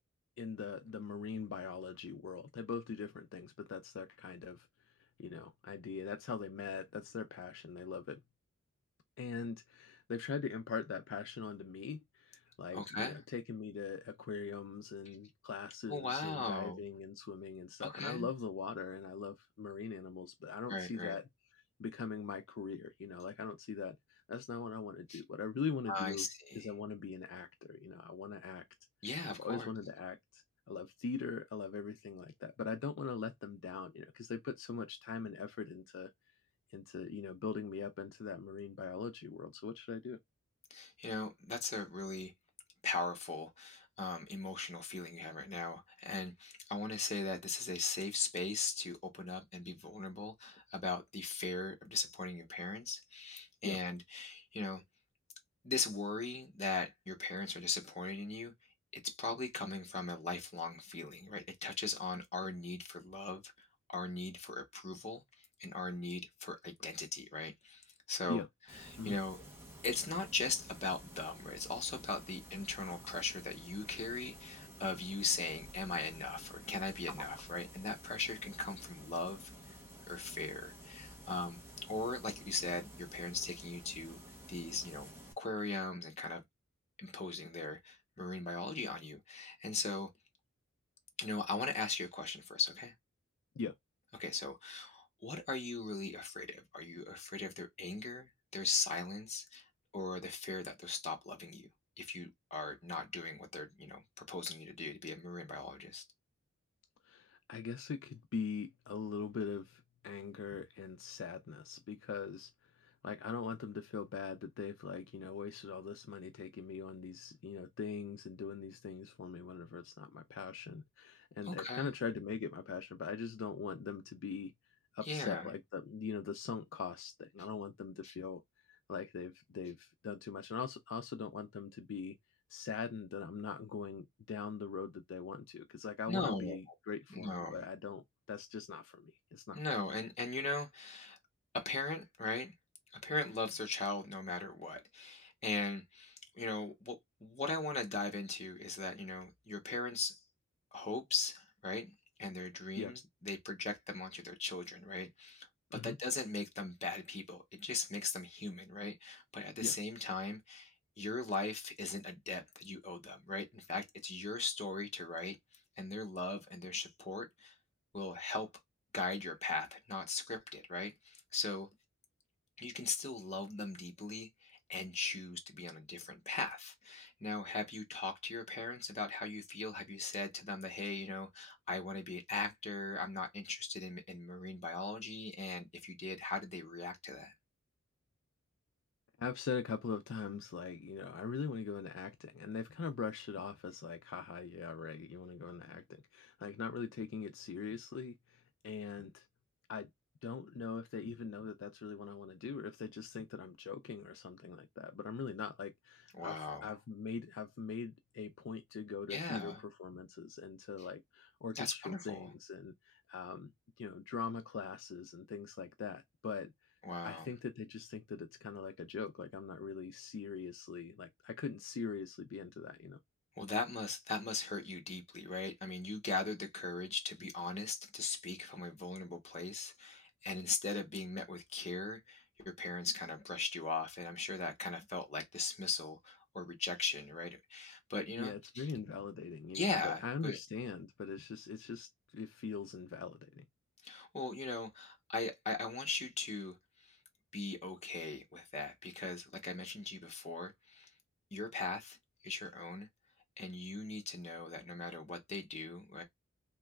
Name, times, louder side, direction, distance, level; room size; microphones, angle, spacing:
voice 1, 0.4-4.7 5.2-8.2 9.2-21.2 21.8-26.3 26.5-28.6 29.3-36.1 36.7-40.2 53.6-53.8 68.3-68.5 69.0-69.2 93.6-93.7 107.0-112.5 112.8-124.5 124.9-128.4 128.7-132.2 132.5-138.0 138.3-139.6 152.8-152.9 155.7-156.0 159.6-159.7 189.2-195.8 196.1-199.3 199.7-199.9 200.2-213.5 213.8-216.5 217.0-223.0 238.2-243.4, left 6 dB, 65° left, 0.4 m, -42 dB
voice 2, 12.7-13.2 15.1-15.2 15.9-16.8 17.8-18.3 20.7-21.2 25.1-25.2 25.9-26.7 29.0-29.7 40.7-42.3 42.8-54.8 55.6-58.5 58.9-67.8 68.1-68.4 68.7-69.4 69.8-79.8 80.1-84.2 84.5-85.1 85.4-86.4 87.0-90.1 91.2-92.9 94.2-99.6 99.9-101.7 102.0-106.0 121.4-121.9 125.0-125.5 128.0-128.1 136.1-136.6 137.1-137.6 139.5-141.2 141.5-142.5 142.9-150.2 150.7-151.9 152.2-155.5 155.8-160.7 161.0-165.4 165.8-167.5 167.9-168.5 168.9-171.7 172.6-187.3 206.1-206.7 209.1-209.6 211.5-212.3 216.8-217.3 223.4-238.7 239.5-240.4 243.8-246.6 246.9-247.0 247.3-250.9 251.3-252.0 252.2-252.9 253.4-256.0, left 4 dB, 35° left, 0.9 m, -39 dB
sound 1, 68.7-85.3, right 1 dB, 10° right, 0.8 m, -53 dB
3.3 x 2.9 x 2.2 m
head